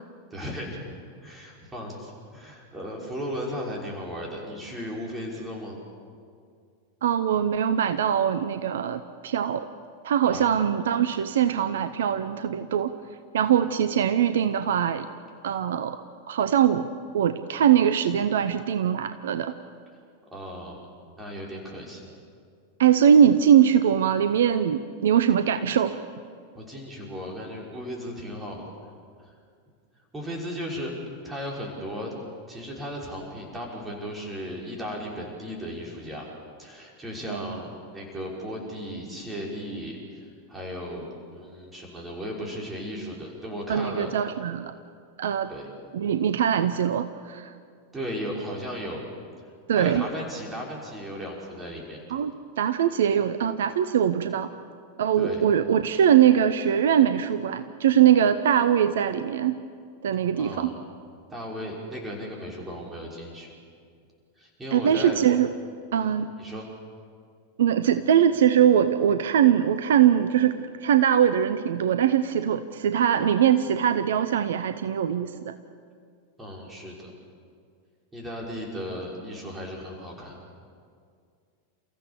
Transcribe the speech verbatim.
对，放呃，佛罗伦萨还挺好玩的，你去乌菲兹了吗？啊，我没有买到那个票，他好像当啊，时现场买票人特别多，然后提前预定的话，呃，好像我我看那个时间段是订满了的。哦，那有点可惜。哎，所以你进去过吗？里面你有什么感受？我进去过，我感觉乌菲兹挺好的。乌菲兹就是它有很多，其实它的藏品大部分都是意大利本地的艺术家，就像那个波蒂、切利，还有嗯什么的，我也不是学艺术的，对我呃，那个看了，叫什么？呃，对米米开朗基罗。对，有好像有，还有对，达芬奇，达芬奇也有两幅在里面。哦，达芬奇也有，哦，达芬奇我不知道。呃，我对我我去了那个学院美术馆，就是那个大卫在里面的那个地方。啊，大卫那个那个美术馆我没有进去，因为哎，但是我在，其实，嗯、你说那就但是其实我我看我看就是看大卫的人挺多，但是其头其他里面其他的雕像也还挺有意思的。嗯，是的，意大利的艺术还是很好看。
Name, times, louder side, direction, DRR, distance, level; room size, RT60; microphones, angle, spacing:
voice 1, 0.3-0.8 1.2-5.8 10.2-10.5 20.3-20.9 21.2-22.1 26.5-28.6 30.1-30.9 31.2-32.1 32.5-36.3 36.6-44.1 45.5-45.7 47.9-49.0 49.7-52.0 55.2-55.4 60.3-60.8 61.3-63.5 64.4-65.2 65.9-66.1 66.4-66.6 76.4-77.1 78.1-80.4, equal, 15° right, -2 dB, 6.0 m, -36 dB
voice 2, 7.0-9.7 10.0-12.9 13.3-15.1 15.4-16.0 16.3-16.9 17.1-19.5 22.8-26.0 37.3-37.6 43.7-44.7 45.2-45.5 45.9-47.5 49.7-50.0 52.1-54.5 55.0-59.6 60.0-60.7 64.7-65.5 65.9-66.3 67.6-75.5, right 9 dB, 60° right, 11 dB, 0.7 m, -22 dB
29.0 x 15.0 x 7.1 m, 2.2 s
figure-of-eight pair, 90°, 0 cm